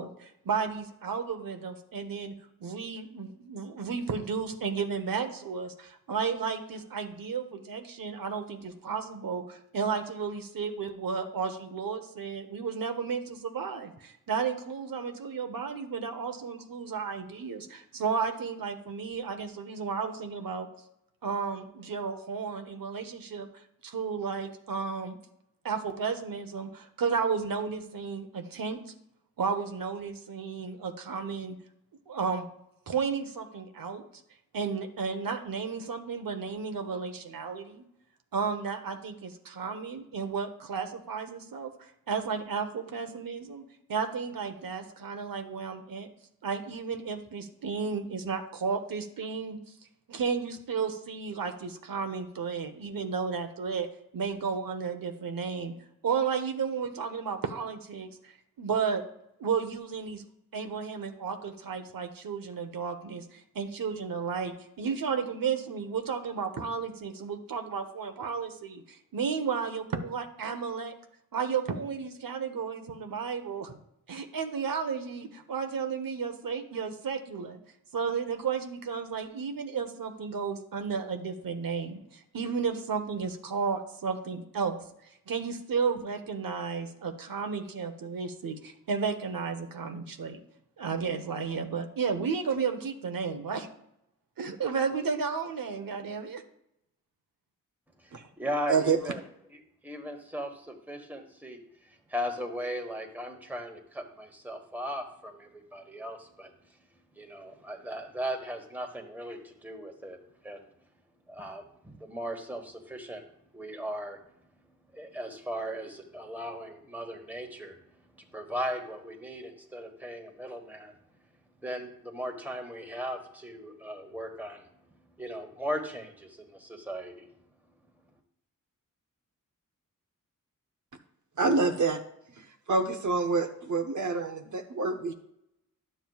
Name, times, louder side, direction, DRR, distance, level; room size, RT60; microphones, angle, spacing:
voice 1, 0.0-2.3 2.6-20.7 21.2-23.5 23.8-25.2 25.6-28.8 29.4-31.6 32.1-32.5 32.9-34.0 34.5-37.8 38.3-43.6 43.9-46.1 46.4-49.7 50.1-53.9 54.1-55.7 56.0-58.3 58.6-59.0 59.4-60.2 60.5-70.9 71.3-73.8 74.1-77.6 77.9-84.8 85.0-90.4 90.8-93.7 94.4-96.4, right 5 dB, 85° right, 6 dB, 0.9 m, -33 dB
voice 2, 98.0-99.2 99.5-106.5 107.1-110.2 110.4-110.7 111.3-113.2 113.5-114.2 114.9-117.8 118.2-120.9 121.6-124.6 125.2-127.3, equal, 5° right, 3 dB, 1.3 m, -37 dB
voice 3, 131.4-132.0 132.7-135.1, right 4 dB, 60° right, 5 dB, 0.8 m, -27 dB
12.0 x 7.4 x 2.3 m, 0.79 s
wide cardioid pair, 90°, 33 cm